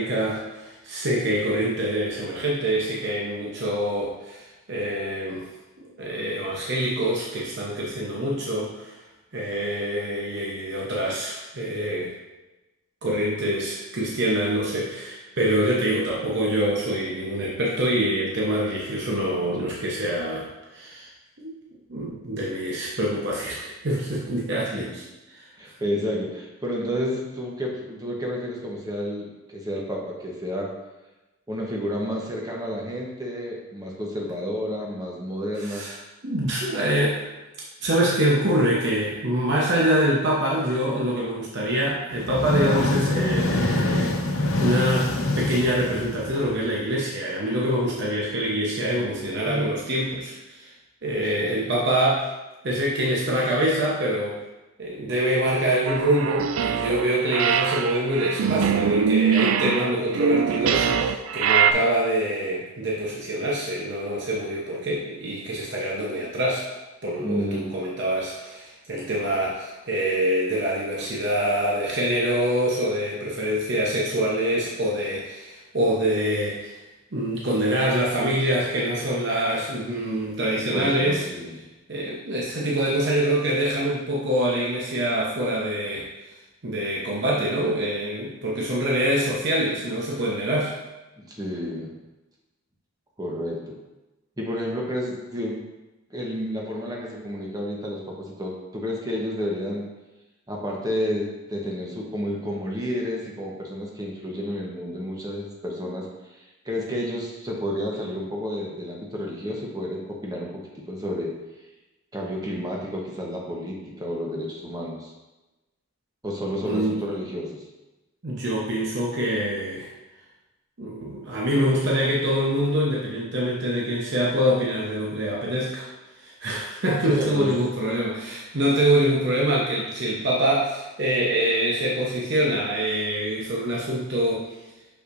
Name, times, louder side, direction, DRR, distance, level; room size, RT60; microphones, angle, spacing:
voice 1, 0.0-5.5 5.8-9.0 9.3-12.1 13.0-21.1 21.4-21.5 21.9-25.0 25.3-25.7 35.6-35.9 36.2-37.2 37.8-50.7 51.0-52.3 52.6-54.4 54.8-66.7 67.0-76.8 77.1-81.2 81.9-86.3 86.6-90.8 116.6-117.0 118.2-119.9 120.8-125.9 126.2-134.5, right 1 dB, 55° right, -4 dB, 0.9 m, -25 dB
voice 2, 25.6-30.7 31.5-35.8 49.4-49.7 51.4-51.7 67.2-67.7 80.7-81.6 91.2-91.9 93.2-93.8 94.4-95.6 96.1-99.8 100.5-106.1 106.4-111.3 112.1-115.1 116.2-117.6 127.1-127.5, equal, 20° right, -2 dB, 1.0 m, -30 dB
sound 1, 42.1-46.7, left 1 dB, 85° left, 0.8 m, -25 dB
sound 2, 55.9-57.1 57.3-61.7, right 7 dB, 75° right, 0.4 m, -22 dB
6.5 x 5.5 x 2.6 m, 1.1 s
head